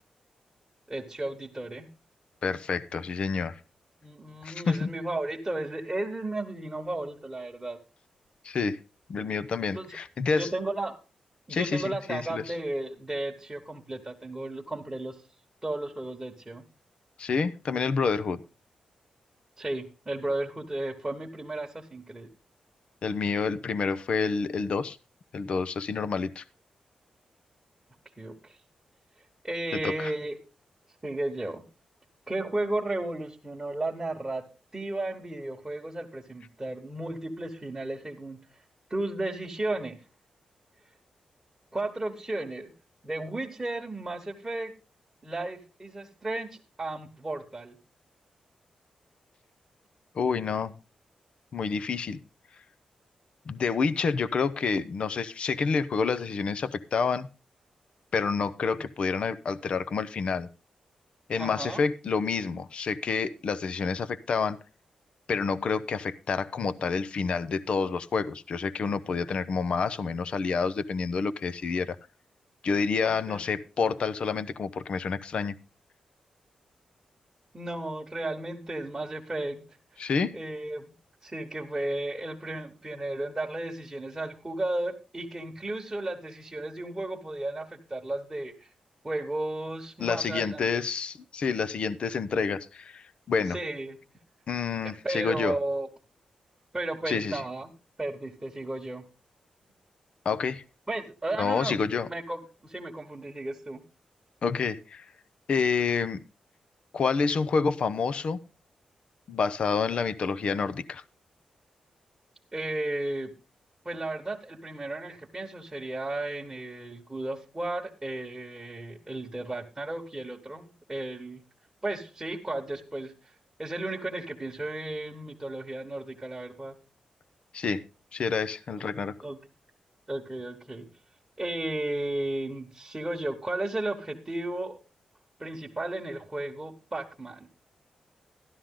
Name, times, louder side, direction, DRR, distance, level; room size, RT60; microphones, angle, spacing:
voice 1, 0.9-1.9 4.0-7.8 9.7-10.0 10.2-10.9 11.5-15.2 15.6-16.7 19.6-22.3 28.2-28.6 29.4-30.4 31.0-31.6 32.3-34.5 34.7-38.6 38.9-40.0 41.7-42.7 43.0-44.7 45.2-47.8 58.7-58.8 61.4-61.8 73.0-73.4 77.5-79.6 79.9-80.0 80.3-80.9 81.2-88.7 89.0-90.8 93.5-94.0 94.8-95.9 96.7-97.7 98.0-99.1 100.9-101.8 102.1-103.8 112.5-113.4 113.8-121.4 121.8-123.3 123.6-126.7 129.2-129.4 130.1-130.9 131.4-134.8 135.4-137.5, right 2 dB, 15° right, 1 dB, 1.3 m, -34 dB
voice 2, 2.4-3.6 4.4-4.9 8.4-8.8 9.1-10.5 11.5-12.4 17.2-18.4 23.0-25.0 25.3-26.4 29.7-30.1 50.1-50.7 51.5-52.2 53.5-57.3 58.1-60.5 61.3-64.6 65.3-72.0 72.6-75.5 80.0-80.3 90.0-93.6 94.5-95.5 97.1-97.4 100.2-100.6 101.4-102.1 104.4-105.0 105.5-106.2 106.9-108.4 109.3-111.0 127.5-127.8 128.1-129.1, left 5 dB, 50° left, 14 dB, 0.6 m, -28 dB
13.0 x 11.5 x 3.7 m, 0.31 s
wide cardioid pair, 160°, 2 cm